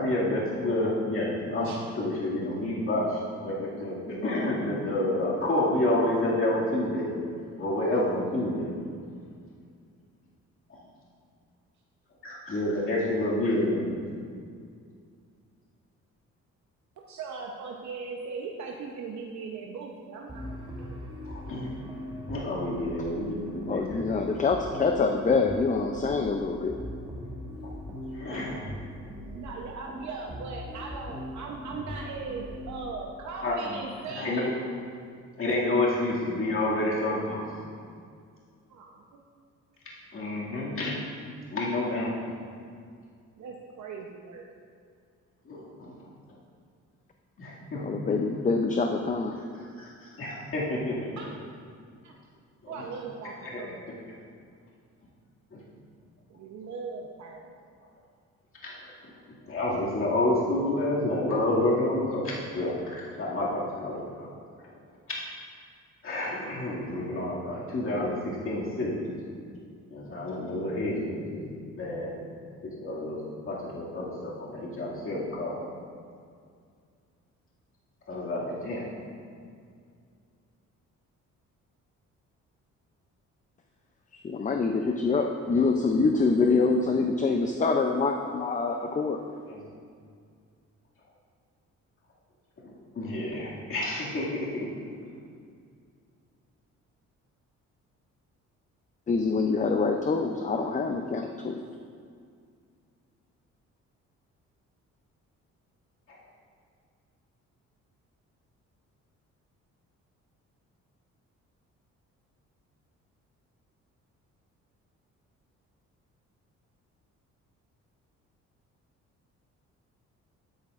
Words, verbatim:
Yeah, that's the, yeah, I'm pretty sure, you know, anybody, like, the, the, the, the, uh, court, we always have that on Tuesday, or whatever on Tuesday. Yeah, the extra review. Porque se if I think will give you the books, no? Oh, yeah. Oh, you know, the cat's, cat's out of bed, you know what I'm saying, a little bit. No, I'm young, but I don't, I'm, I'm not as, uh, confident in saying. It ain't no excuse to be already so close. Mm-hmm. We know now. That's crazy work. Oh, baby, baby shopper coming. Oh, I love shopper. Love her. I was listening to old school last night while I was working on the car. Yeah, not my car, somebody else's car. I was looking on uh, two thousand sixteen Civic. That's how I went to little H D. Bad. It's got a little bunch of little other stuff on there. He tried to sell the car. I was like, damn. Shit, I might need to hit you up. You and some YouTube videos. I need to change the starter of my, my Accord. Yeah. Easy when you had the right tools. I don't have mechanic tools.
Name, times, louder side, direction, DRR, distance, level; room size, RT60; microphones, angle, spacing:
voice 1, 0.0-1.7 1.9-7.2 7.6-8.7 12.2-14.0 21.2-21.7 22.3-24.0 28.1-28.6 33.4-33.9 34.2-34.5 35.4-37.5 40.1-41.0 41.5-42.1 45.5-45.9 47.4-47.8 49.8-51.0 52.6-52.8 53.4-53.6 55.5-55.6 58.6-58.8 59.4-64.3 64.6-64.7 66.0-69.0 69.9-72.3 72.8-73.2 73.4-75.6 78.1-78.9 89.5-89.6 93.0-94.3 94.5-94.7, left 1 dB, 45° left, -6 dB, 2.3 m, -29 dB
voice 2, 17.1-21.3 29.3-34.5 38.7-39.2 42.2-42.3 43.4-44.4 51.2-51.3 52.0-52.1 52.7-54.0 56.3-57.5, right 4 dB, 65° right, -1 dB, 0.9 m, -39 dB
sound 1, 20.3-33.1, left 1 dB, 15° right, 1.9 m, -40 dB
voice 3, 23.7-26.8 47.8-49.4 84.2-89.2 99.1-101.6, left 4 dB, 25° left, 4 dB, 0.5 m, -25 dB
12.0 x 9.3 x 2.5 m, 2.2 s
cardioid pair, 90°, 30 cm